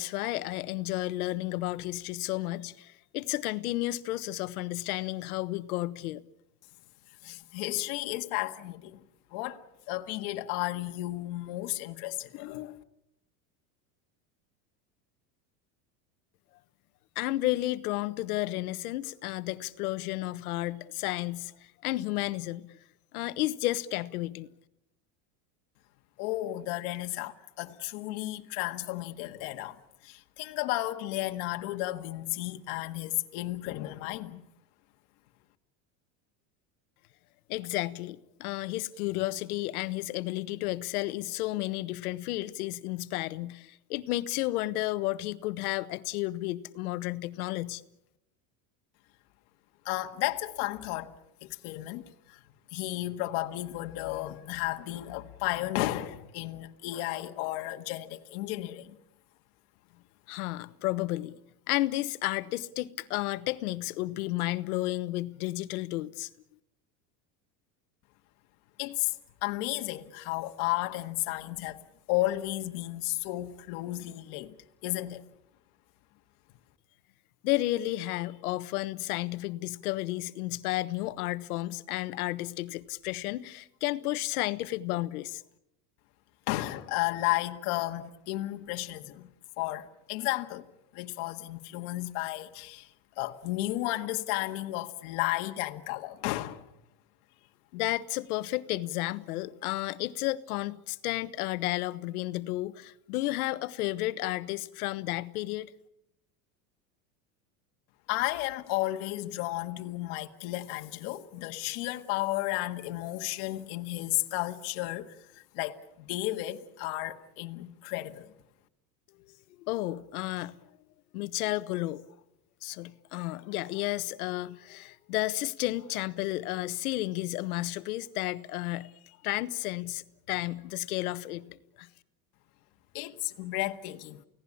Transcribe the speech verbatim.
That's why I enjoy learning about history so much. It's a continuous process of understanding how we got here. History is fascinating. What uh, period are you most interested in? I'm really drawn to the Renaissance, uh, the explosion of art, science, and humanism uh, is just captivating. Oh, the Renaissance, a truly transformative era. Think about Leonardo da Vinci and his incredible mind. Exactly. Uh, his curiosity and his ability to excel in so many different fields is inspiring. It makes you wonder what he could have achieved with modern technology. Uh, that's a fun thought experiment. He probably would uh, have been a pioneer in A I or genetic engineering. Huh, probably. And these artistic uh, techniques would be mind blowing with digital tools. It's amazing how art and science have always been so closely linked, isn't it? They really have. Often, scientific discoveries inspire new art forms, and artistic expression can push scientific boundaries. Uh, like um, Impressionism, for example, which was influenced by a new understanding of light and color. That's a perfect example. Uh, it's a constant uh, dialogue between the two. Do you have a favorite artist from that period? I am always drawn to Michelangelo, the sheer power and emotion in his sculpture, like David, are incredible. Oh, uh, Michel Golo. Sorry. Uh, yeah, yes. Uh, the Sistine Chapel uh, ceiling is a masterpiece that uh, transcends time, the scale of it. It's breathtaking.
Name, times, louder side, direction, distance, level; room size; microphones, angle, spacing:
voice 1, 0.0-6.2 17.1-21.5 21.8-22.7 23.1-24.5 37.5-47.8 60.3-61.4 61.7-66.3 77.4-85.4 97.7-105.7 119.2-120.5 121.1-122.0 122.6-131.9, left 17 dB, 85° left, 1.3 m, -32 dB
voice 2, 7.2-9.0 9.3-12.8 26.2-34.4 49.9-51.1 51.4-52.4 52.7-59.0 68.8-69.2 69.4-71.8 72.1-74.6 74.8-75.2 86.5-89.3 89.6-90.7 90.9-92.9 93.2-96.7 108.1-118.3 132.9-134.2, left 17 dB, 60° left, 1.8 m, -33 dB
29.5 x 17.5 x 8.6 m
supercardioid pair, 135°, 43 cm